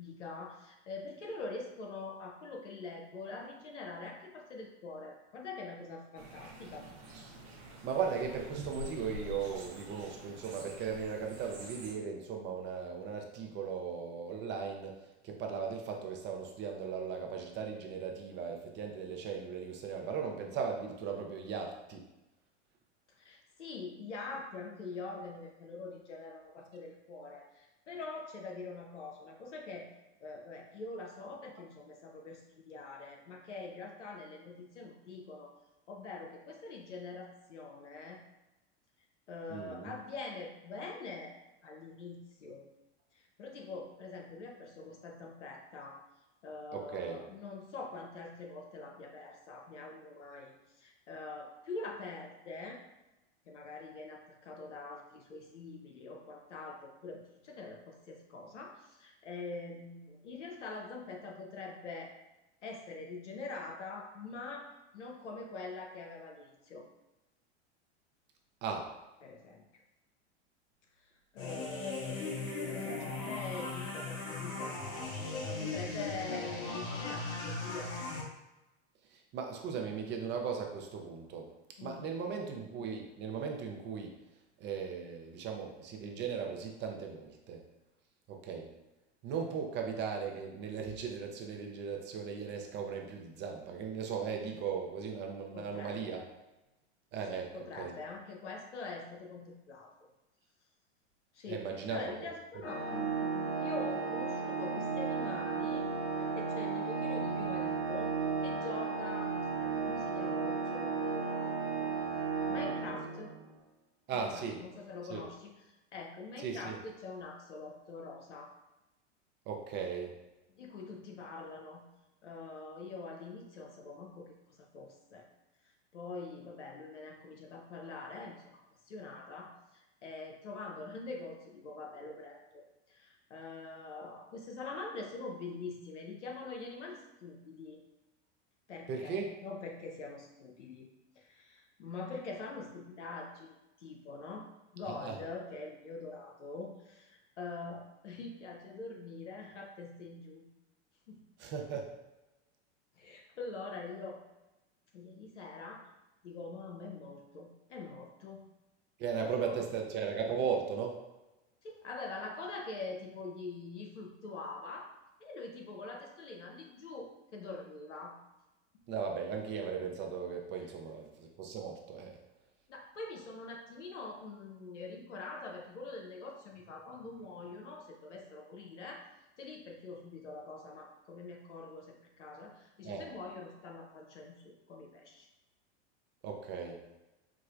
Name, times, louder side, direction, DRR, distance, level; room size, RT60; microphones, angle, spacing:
voice 1, 0.0-6.9 23.2-29.9 30.2-35.5 35.9-38.2 39.3-41.3 41.6-42.7 43.1-46.0 46.4-52.8 53.5-62.1 62.6-66.8 69.2-69.6 71.0-71.1 71.3-74.9 75.4-77.9 81.8-82.1 95.5-96.3 97.3-100.1 101.3-108.1 108.4-111.3 112.5-113.3 114.1-115.5 115.9-118.5 120.5-121.9 122.2-125.3 125.9-128.6 128.8-132.6 132.9-137.8 138.7-140.9 141.2-144.5 144.7-150.4 151.1-151.2 153.0-154.2 154.9-155.9 156.2-158.4 159.2-159.5 161.6-164.9 165.2-168.2 172.7-179.0 179.4-185.3 186.6-186.8, left 3 dB, 90° left, 1 dB, 0.8 m, -44 dB
sound 1, 6.2-11.9, equal, 65° right, 0.9 m, -47 dB
voice 2, 7.8-14.9 15.2-22.0 39.5-39.9 46.7-47.2 68.6-68.8 79.1-81.5 81.8-84.1 84.6-87.6 88.3-88.7 89.2-96.2 97.1-97.5 97.8-98.0 101.5-102.3 114.1-114.6 115.1-115.2 116.4-116.8 119.5-120.1 138.9-139.3 144.9-145.1 151.4-151.9 159.0-161.0 168.9-172.2 182.8-183.1 186.2-186.8, right 6 dB, 30° right, 2 dB, 0.5 m, -37 dB
sound 2, 71.4-78.2, left 3 dB, 40° left, 0.8 m, -38 dB
Organ, 102.6-113.5, right 5 dB, 55° left, 1.3 m, -34 dB
4.7 x 2.1 x 2.4 m, 1.0 s
hypercardioid pair, 105°, 34 cm